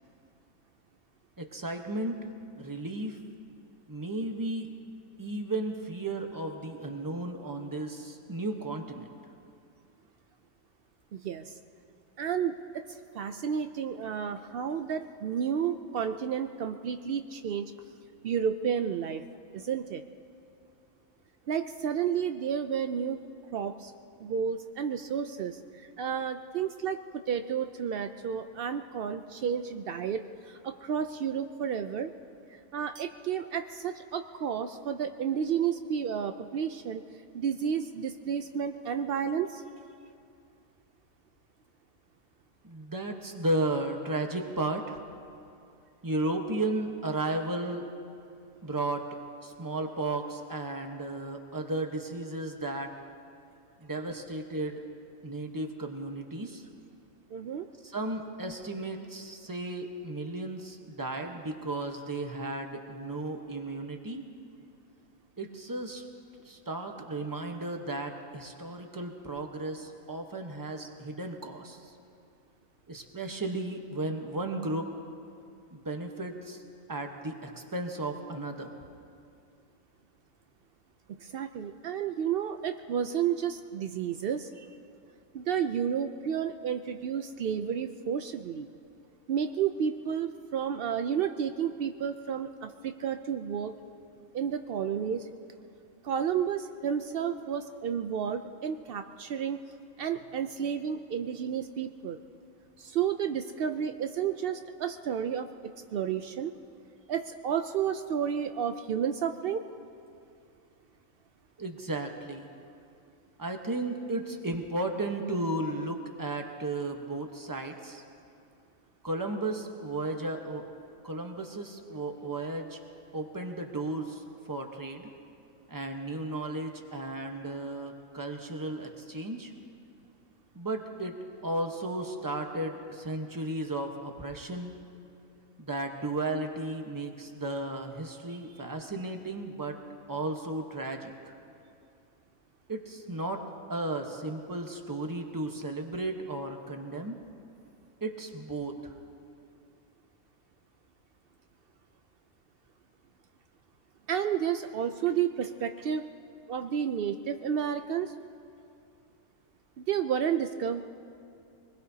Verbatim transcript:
Excitement, relief, maybe even fear of the unknown on this new continent. Yes, and it's fascinating uh, how that new continent completely changed European life, isn't it? Like suddenly there were new crops, goals, and resources. Uh, things like potato, tomato, and corn changed diet across Europe forever. Uh, it came at such a cost for the indigenous pe- uh, population, disease, displacement, and violence. That's the tragic part. European arrival brought smallpox and uh, other diseases that devastated native communities. Mhm. Some estimates say millions died because they had no immunity. It's a st- stark reminder that historical progress often has hidden costs, especially when one group benefits at the expense of another. Exactly. And you know, it wasn't just diseases. The European introduced slavery forcibly, making people from, uh, you know, taking people from Africa to work in the colonies. Columbus himself was involved in capturing and enslaving indigenous people. So the discovery isn't just a story of exploration, it's also a story of human suffering. Exactly. I think it's important to look at uh, both sides. Columbus voyage, Columbus's vo- voyage opened the doors for trade and new knowledge and uh, cultural exchange, but it also started centuries of oppression. That duality makes the history fascinating but also tragic. It's not a simple story to celebrate or condemn, it's both. And there's also the perspective of the Native Americans. They weren't discovered.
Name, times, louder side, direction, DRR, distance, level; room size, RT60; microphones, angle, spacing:
voice 1, 1.4-3.2 3.9-4.7 5.2-9.1 42.6-45.0 46.0-47.9 48.6-49.1 49.4-52.9 53.8-54.8 55.2-56.6 57.8-64.2 65.4-66.0 66.4-71.9 72.9-74.9 75.7-76.6 76.9-78.7 111.6-112.5 113.4-118.0 119.0-120.7 121.0-122.8 123.1-125.1 125.7-129.5 130.5-131.2 131.4-134.8 135.6-139.8 140.1-141.3 142.7-143.4 143.7-147.2 148.0-148.9, right 2 dB, 15° right, 3 dB, 0.9 m, -34 dB
voice 2, 11.1-11.6 12.2-12.6 12.9-17.7 18.2-19.2 19.5-20.0 21.5-23.2 23.5-23.9 24.2-27.0 27.3-32.1 32.5-37.0 37.3-39.6 57.3-57.7 81.1-84.7 85.3-88.7 89.3-93.7 94.3-95.3 96.0-99.6 100.0-102.2 102.8-105.5 105.9-106.5 107.1-109.6 154.1-156.0 156.5-158.1 159.8-160.8, right 8 dB, 85° right, 7 dB, 0.5 m, -31 dB
24.5 x 20.5 x 2.8 m, 2.5 s
omnidirectional pair, 1.6 m